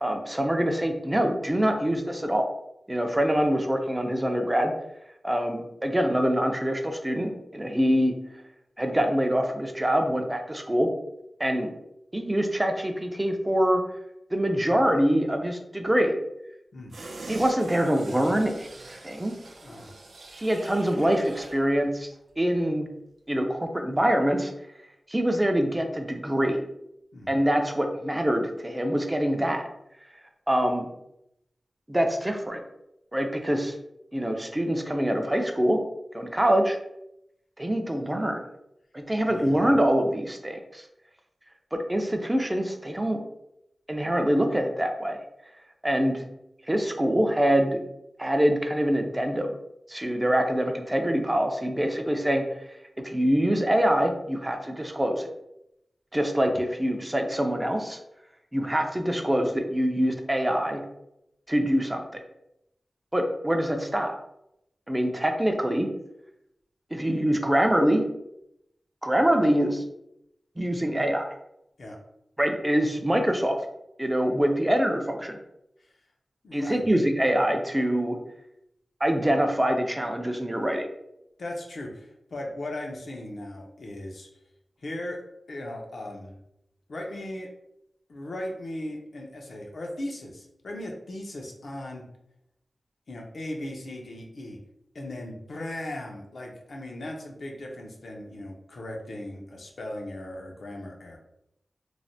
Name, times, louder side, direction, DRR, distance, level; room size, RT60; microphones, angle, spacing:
voice 1, 0.0-2.5 2.9-4.7 5.2-8.1 8.8-10.9 11.4-11.7 12.1-13.8 14.3-16.1 17.3-19.3 20.4-22.1 22.4-22.9 23.3-24.5 25.1-26.6 27.3-29.6 30.5-30.9 31.9-32.6 33.1-33.7 34.1-35.8 36.1-36.8 37.6-38.4 38.9-40.8 41.7-43.2 43.9-45.2 45.8-46.2 46.7-47.8 48.2-49.5 49.9-52.4 53.0-55.3 56.1-58.0 58.5-60.8 61.5-62.2 63.1-64.1 64.9-65.9 66.9-68.1 69.0-69.8 70.6-71.3 72.4-73.6 74.0-75.4 76.5-78.2 79.0-80.9, equal, 15° right, 3 dB, 0.3 m, -24 dB
sound 1, 16.9-21.7 22.0-22.1, right 2 dB, 85° right, 0.4 m, -43 dB
voice 2, 19.6-19.9 27.1-27.4 39.2-39.7 56.5-56.6 71.8-72.0 76.4-76.8 81.4-84.3 84.8-85.2 85.5-86.4 86.9-87.5 88.1-92.0 93.1-94.6 94.9-101.2, left 1 dB, 70° left, 0 dB, 0.5 m, -37 dB
3.1 x 2.1 x 2.6 m, 0.82 s
wide cardioid pair, 105°, 0 cm